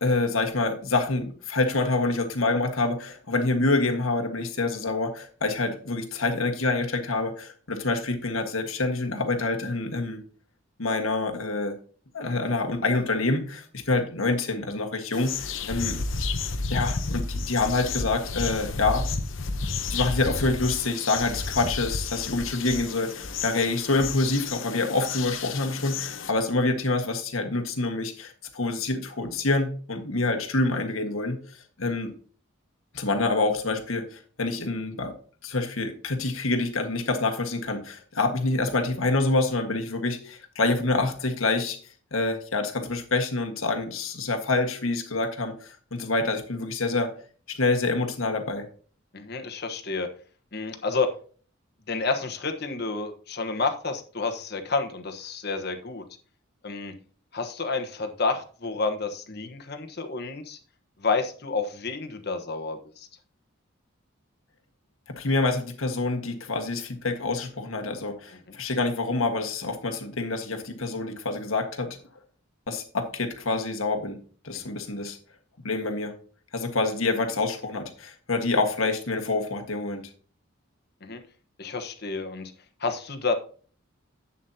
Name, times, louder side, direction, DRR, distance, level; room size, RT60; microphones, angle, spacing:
voice 1, 0.0-10.2 10.8-11.7 12.1-16.0 16.7-19.1 19.8-32.1 32.9-35.1 35.4-41.8 42.1-47.1 47.5-48.7 65.1-72.0 72.7-74.2 74.4-75.2 75.6-76.1 76.5-80.1, left 3 dB, 85° left, 6 dB, 1.6 m, -27 dB
sound 1, 15.1-26.3, left 4 dB, 70° left, 0.9 m, -32 dB
voice 2, 49.1-50.1 50.5-51.1 51.9-56.0 56.6-56.9 57.3-60.6 61.0-63.1 74.6-74.7 81.0-81.2 81.6-82.5 82.8-83.3, left 4 dB, 50° left, 7 dB, 1.2 m, -30 dB
11.0 x 8.4 x 2.8 m, 0.42 s
head